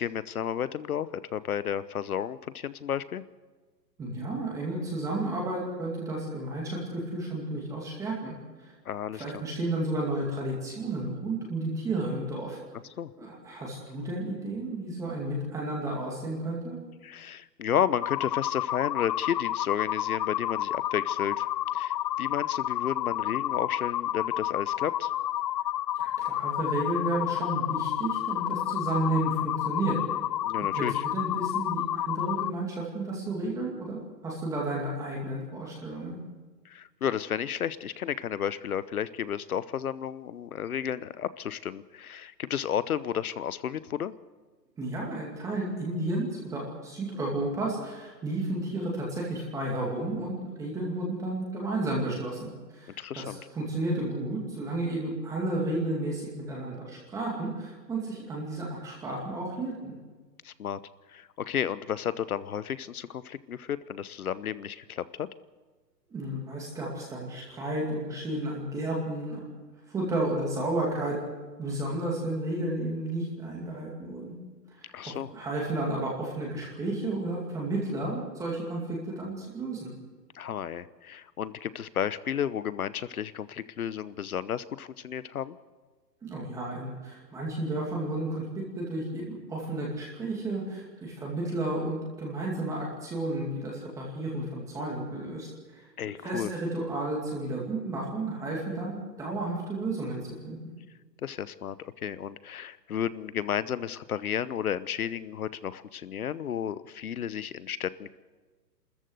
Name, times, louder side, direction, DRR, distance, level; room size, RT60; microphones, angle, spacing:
voice 1, 0.0-3.2 8.8-9.4 13.0-13.1 17.0-21.5 21.7-25.1 30.5-31.0 36.6-44.1 53.0-53.4 60.4-60.8 61.1-65.3 74.9-75.3 80.3-85.6 96.0-96.5 101.2-108.1, left 9 dB, 60° left, 17 dB, 1.0 m, -32 dB
voice 2, 4.0-8.3 8.6-8.7 9.1-12.6 13.2-16.8 26.0-30.0 30.6-36.2 44.8-59.9 66.1-69.4 69.9-71.2 71.6-74.3 74.7-79.9 86.2-88.4 88.8-95.9 96.2-100.6, right 2 dB, 5° right, -3 dB, 2.3 m, -32 dB
sound 1, 18.0-32.5, left 13 dB, 80° left, 0.6 m, -30 dB
27.5 x 14.0 x 7.9 m, 1.3 s
hypercardioid pair, 170°, 50 cm